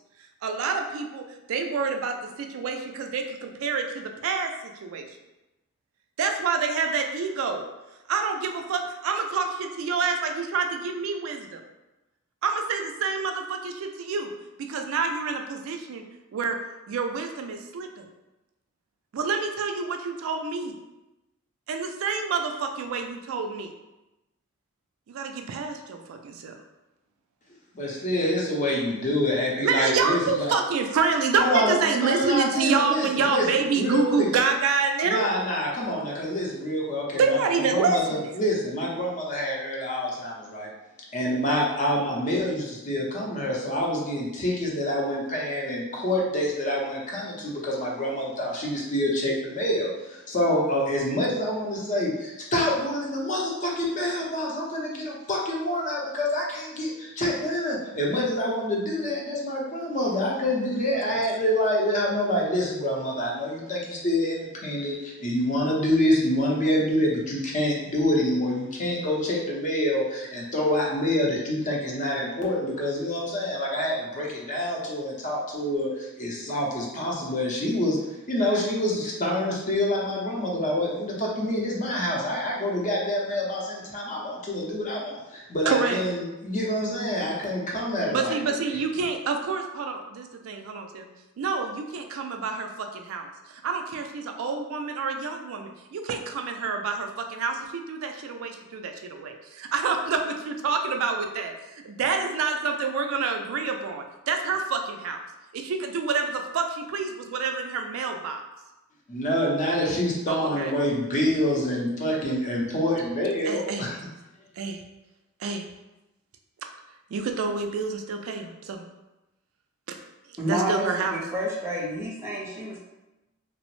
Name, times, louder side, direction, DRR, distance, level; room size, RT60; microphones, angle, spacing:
voice 1, 0.4-4.5 4.8-5.1 6.2-7.6 8.1-11.6 12.4-14.3 14.6-16.0 16.3-16.6 16.9-18.0 19.1-20.7 21.7-23.7 25.1-26.5 29.6-35.3 37.2-38.4 85.7-86.0 88.1-89.9 90.1-91.1 91.4-93.3 93.6-105.2 105.5-108.4 110.3-110.7 113.4-113.9 114.6-114.8 115.4-115.6 117.1-118.8 120.5-121.2, right 5 dB, 80° right, 5 dB, 0.3 m, -27 dB
voice 2, 27.7-30.5 31.4-34.3 35.0-37.4 37.7-40.7 41.1-78.0 78.3-88.4 109.1-114.0, left 1 dB, 40° left, -3 dB, 0.6 m, -27 dB
voice 3, 120.4-122.9, equal, 15° right, -4 dB, 0.5 m, -29 dB
2.8 x 2.0 x 3.0 m, 0.98 s
head